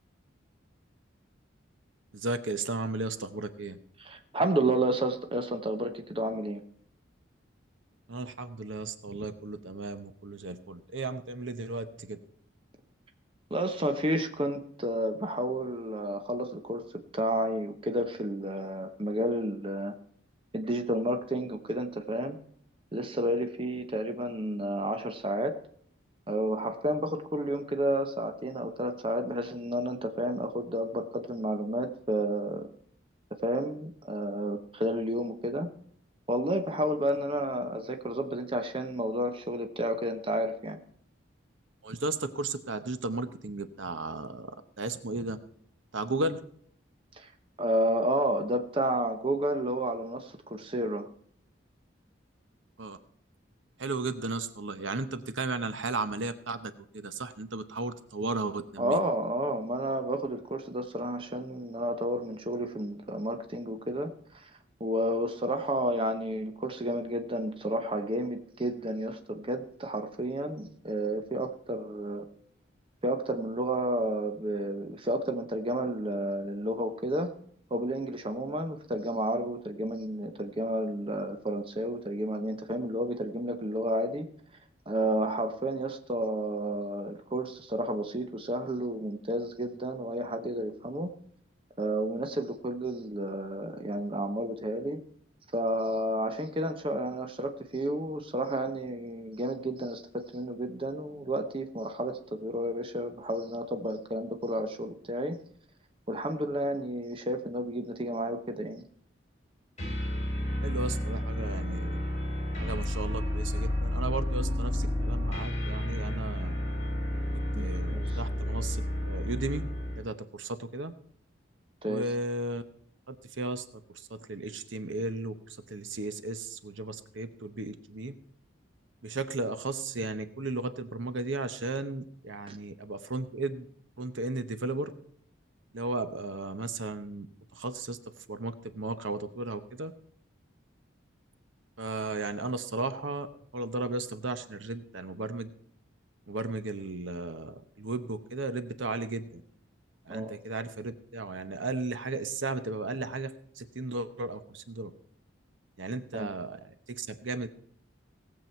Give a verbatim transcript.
ازيك يا اسلام؟ عامل ايه يا اسطى؟ اخبارك ايه؟ الحمد لله. لا يا اسطى، يا اسطى انت اخبارك إيه كده وعامل ايه؟ انا الحمد لله يا اسطى، والله كله تمام وكله زي الفل. ايه يا عم بتعمل ايه دلوقتي كده؟ لا يا اسطى مفيش. كنت آه، بحاول آه، اخلص الكورس بتاعي وكده في ال- آه، في مجال ال- آه، الديجيتال ماركتينج وكده، انت فاهم. لسه بقالي فيه تقريبا آه، عشر ساعات. وحرفيا باخد كل يوم كده ساعتين او ثلاث ساعات، بحيث ان انا انت فاهم اخد اكبر قدر من المعلومات في انت فاهم آه، خلال اليوم وكده. والله بحاول بقى ان انا اذاكر واظبط انت عشان موضوع الشغل بتاعه كده، انت عارف يعني. هو مش ده يا اسطى الكورس بتاع الديجيتال ماركتنج بتاع بتاع اسمه ايه ده؟ بتاع جوجل؟ اه آه، ده بتاع جوجل اللي هو على منصة كورسيرا. اه، حلو جدا يا اسطى والله. يعني انت بتتكلم يعني عن الحياه العمليه بتاعتك وكده، صح؟ ان انت بتحاول تطورها وتنميها. اه اه، ما انا باخد الكورس ده الصراحة عشان انا اطور من شغلي في الماركتينج وكده. والصراحة يعني الكورس جامد جدا، بصراحة جامد جدا يا اسطى بجد حرفيا. آه، في اكتر في اكتر من لغة، ب- في اكتر من ترجمة لل- للغة وكده. هو بالانجلش عموما، وفي ترجمة عربي وترجمة ترجمة الفرنساوي وترجمة الماني، انت فاهم اللي هو بيترجم لك اللغة عادي. آه، حرفيا يا اسطى الكورس الصراحة بسيط وسهل وممتاز جدا، وأي حد يقدر يفهمه. آه، ومناسب لكل ال- يعني الأعمار بتهيألي. فعشان كده إن شاء يعني أنا اشتركت فيه، والصراحة يعني جامد جدا، استفدت منه جدا. ودلوقتي في مرحلة التطوير أهو يا باشا، بحاول إن أنا أطبق الكلام ده كله على الشغل بتاعي. والحمد لله يعني شايف إن هو بيجيب نتيجة معايا وكده يعني. حلو يا اسطى، ده حاجه يعني حاجه ما شاء الله كويسه جدا. انا برضو يا اسطى نفس الكلام معاك. يعني انا كنت ممتاز. فتحت منصه يوديمي بتاعت الكورسات وكده، ممتاز. وخدت فيها يا اسطى كورسات لل إتش تي إم إل وكورسات لل سي إس إس والجافا سكريبت والبي إتش بي بشكل أخص. يعني كل لغات البرمجة دي عشان يعني أبقى فرونت إند فرونت إند ديفلوبر، اللي هو أبقى مثلا متخصص يا اسطى في برمجة المواقع وتطويرها وكده. فيعني أنا الصراحة بحاول أتدرب يا اسطى في ده عشان الريت بتاع المبرمج مبرمج ال- الويب وكده، الريت بتاعه عالي جدا. يعني أنت اه كده عارف الريت بتاعه، يعني أقل حاجة الساعة بتبقى بأقل حاجة ستين دولار أو خمسين دولار. يعني انت اه. يعني بتكسب جامد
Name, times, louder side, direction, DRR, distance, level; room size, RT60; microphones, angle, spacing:
voice 1, 2.1-3.8 8.1-12.2 41.8-45.4 45.9-46.4 52.8-53.0 53.8-59.0 110.6-112.0 112.6-116.5 117.6-119.6 120.0-120.9 121.9-122.6 123.1-128.1 129.0-133.7 134.0-134.9 135.7-137.3 137.5-138.0 138.3-139.9 141.8-143.3 143.5-145.5 146.3-149.4 150.1-154.9 155.8-157.5, right 2 dB, 80° right, 11 dB, 0.9 m, -35 dB
voice 2, 4.0-6.6 13.5-16.9 17.1-19.9 20.5-22.4 22.9-25.5 26.3-32.7 33.4-35.7 36.3-40.8 47.1-47.3 47.6-51.1 58.8-64.5 64.8-72.3 73.0-77.3 77.7-84.3 84.9-91.1 91.8-95.0 95.5-105.4 106.1-108.9 117.6-117.7 117.9-118.2 121.8-122.0 132.5-132.6 150.1-150.4 156.1-156.3, right 1 dB, 25° right, 7 dB, 0.9 m, -31 dB
sound 1, 109.8-120.1, left 1 dB, 35° left, 4.1 m, -31 dB
18.0 x 7.6 x 4.4 m, 0.62 s
head